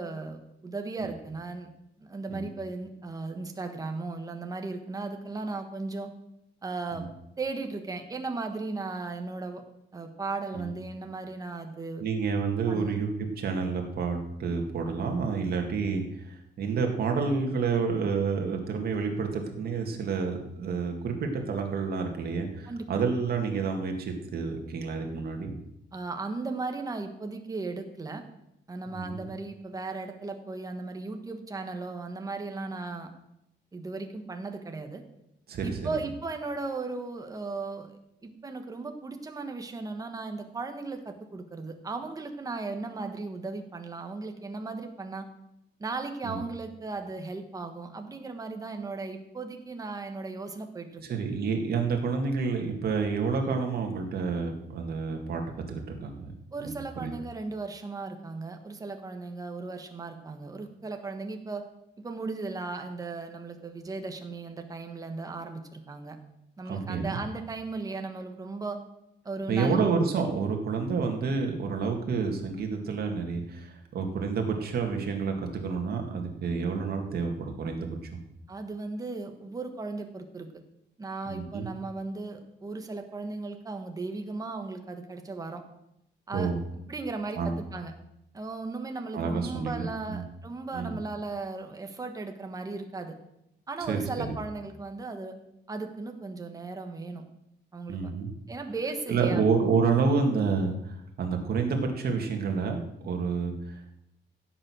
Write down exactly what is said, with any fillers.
உதவியா இருக்கு. நான் அந்த மாரி இப்ப அ Instagramமோ இல்ல அந்த மாரி இருக்குன்னா, அதுக்கெல்லாம் நான் கொஞ்சம் அ தேடிட்டு இருக்கேன். என்ன மாதிரி நான் என்னோட அ பாடல் வந்து என்ன மாரி நான் அது நீங்க வந்து ஒரு பண்ணணும். யூடியூப் சேனல்ல பாட்டு போடலாம். இல்லாட்டி இந்த பாடல்கள அ திறமைய வெளிப்படுத்துறதுக்குன்னே சில அ குறிப்பிட்ட தளங்கள்லாம் இருக்கு இல்லையா? கண்டிப்பா. அதெல்லாம் நீங்க ஏதாவது முயற்சித்து இருக்கீங்களா இதுக்கு முன்னாடி? அ அந்த மாரி நான் இப்போதைக்கு எடுக்கல. அ நம்ம அந்த ம். மாரி இப்ப வேற இடத்துல போய் அந்த மாரி யூடியூப் சேனலோ அந்த மாரியெல்லாம் நான் இதுவரைக்கும் பண்ணது கிடையாது. சரி, இப்போ சரி. இப்போ என்னோட ஒரு அ இப்ப எனக்கு ரொம்ப புடிச்சமான விஷயம் என்னன்னா, நான் இந்த குழந்தைங்களுக்கு கத்துக் குடுக்குறது. அவங்களுக்கு நான் என்ன மாதிரி உதவி பண்ணலாம்? அவங்களுக்கு என்ன மாதிரி பண்ணா, நாளைக்கு ம். அவங்களுக்கு அது ஹெல்ப் ஆகும். அப்படிங்கிற மாரி தான் என்னோட இப்போதைக்கு நான் என்னோட யோசனை போயிட்டுருக்கு. சரி. எ அந்த குழந்தைகள் இப்ப எவ்வளோ காலமா உங்கள்ட்ட அந்த பாட்டு கத்துக்கிட்டு இருக்காங்க? ஒரு அந்த சில பள்ளியில. குழந்தைங்க ரெண்டு வருஷமா இருக்காங்க. ஒரு சில குழந்தைங்க ஒரு வருஷமா இருக்காங்க. ஒரு சில குழந்தைங்க இப்ப இப்ப முடிஞ்சதுல இந்த நம்மளுக்கு விஜயதசமி அந்த டைம்ல இருந்து ஆரம்பிச்சிருக்காங்க. நம்மளுக்கு அந்த அப்படியா? அந்த டைம் இல்லையா நம்மளுக்கு ரொம்ப ஒரு இப்ப நல் எவ்வளோ வருஷம் ஒரு குழந்தை வந்து ஓரளவுக்கு சங்கீதத்தில நிறைய ஒரு குறைந்தபட்ச விஷயங்கள கத்துக்கணும்னா, அதுக்கு எவ்வளோ நாள் தேவைப்படும் குறைந்தபட்சம்? அது வந்து ஒவ்வொரு குழந்தைய பொறுத்து இருக்கு. நான் இப்போ ம்ஹ்ம். நம்ம வந்து ஒரு சில குழந்தைங்களுக்கு அவங்க தெய்வீகமா அவங்களுக்கு அது கிடைச்ச வரம். அ ஓ! இப்படிங்கிற மாரி ஆ, கத்துப்பாங்க. அ ஒண்ணுமே நம்மளுக்கு அழகா சொன்னீங்க. ரொம்பலாம் ம். ரொம்ப ம். நம்மளால எஃபோர்ட் எடுக்கிற மாரி இருக்காது. ஆனா, ஒரு சரி, சில சரி. குழந்தைங்களுக்கு வந்து அது அதுக்குன்னு கொஞ்சம் நேரம் வேணும். அவங்களுக்கு வ- ம்ஹ்ம். ஏன்னா பேஸ் இல்ல இல்லையா? ஓ ஓரளவு அந்த அந்த குறைந்தபட்ச விஷயங்கள ஒரு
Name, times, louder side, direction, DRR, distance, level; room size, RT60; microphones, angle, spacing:
voice 1, 0.0-1.7 2.0-6.1 6.6-7.1 7.4-9.6 9.9-12.0 12.7-13.0 22.7-22.9 25.9-28.2 28.7-33.1 33.7-35.0 35.6-45.3 45.8-51.0 56.5-61.6 62.0-66.2 66.6-68.8 69.2-69.8 78.5-80.5 81.0-85.6 86.3-86.5 86.9-87.9 88.3-93.2 93.7-95.4 95.7-97.2 97.7-98.1 98.5-99.5, right 3 dB, 20° right, 5 dB, 1.4 m, -36 dB
voice 2, 12.0-25.6 28.9-29.2 35.5-35.8 46.2-46.4 51.1-55.4 55.7-56.3 56.6-57.1 66.7-67.2 69.5-78.0 81.3-81.7 86.3-86.6 87.4-87.6 89.1-90.2 90.7-91.0 93.9-94.4 97.9-98.3 99.1-103.9, right 5 dB, 55° right, 3 dB, 2.2 m, -29 dB
16.0 x 8.0 x 6.4 m, 0.81 s
wide cardioid pair, 175°, 19 cm